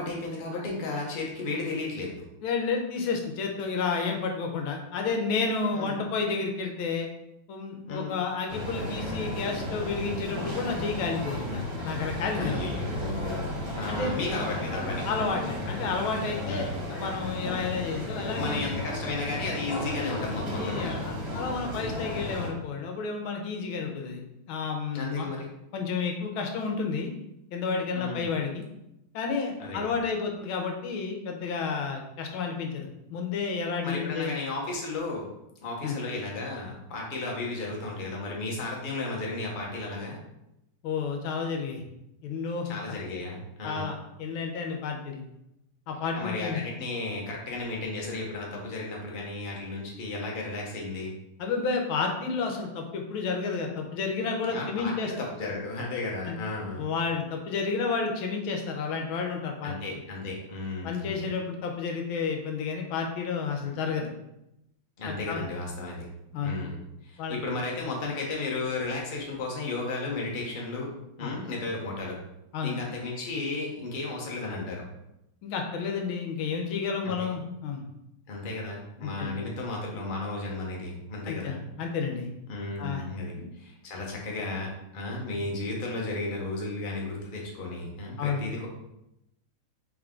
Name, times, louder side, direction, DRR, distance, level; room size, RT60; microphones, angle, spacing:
voice 1, 0.0-2.3 5.7-6.0 7.9-8.1 12.4-15.1 16.4-16.7 18.3-21.0 24.9-25.5 27.9-28.3 29.6-30.0 33.8-35.3 35.6-40.2 42.6-43.9 46.1-51.1 54.5-56.8 59.6-61.3 65.0-66.1 66.4-70.9 71.2-72.2 72.6-74.8 77.0-77.3 78.3-81.6 82.5-88.7, left 3 dB, 50° left, -2 dB, 0.6 m, -34 dB
voice 2, 2.4-7.1 7.5-12.7 13.9-14.1 15.1-18.7 20.6-24.2 24.5-25.3 25.7-27.1 27.5-28.6 29.1-34.4 35.8-36.0 40.8-41.8 42.2-42.7 43.6-45.2 45.9-46.6 51.4-55.1 56.3-56.4 56.8-59.7 60.8-64.1 65.1-65.4 66.3-66.5 67.2-67.4 71.2-71.3 72.5-72.8 75.4-77.8 79.0-79.4 81.2-82.3 82.8-83.1 83.4-83.5 88.2-88.4, left 5 dB, 75° left, 2 dB, 1.5 m, -31 dB
sound 1, 8.5-22.5, left 1 dB, 45° right, 1.8 m, -34 dB
3.8 x 3.6 x 3.7 m, 0.85 s
omnidirectional pair, 2.3 m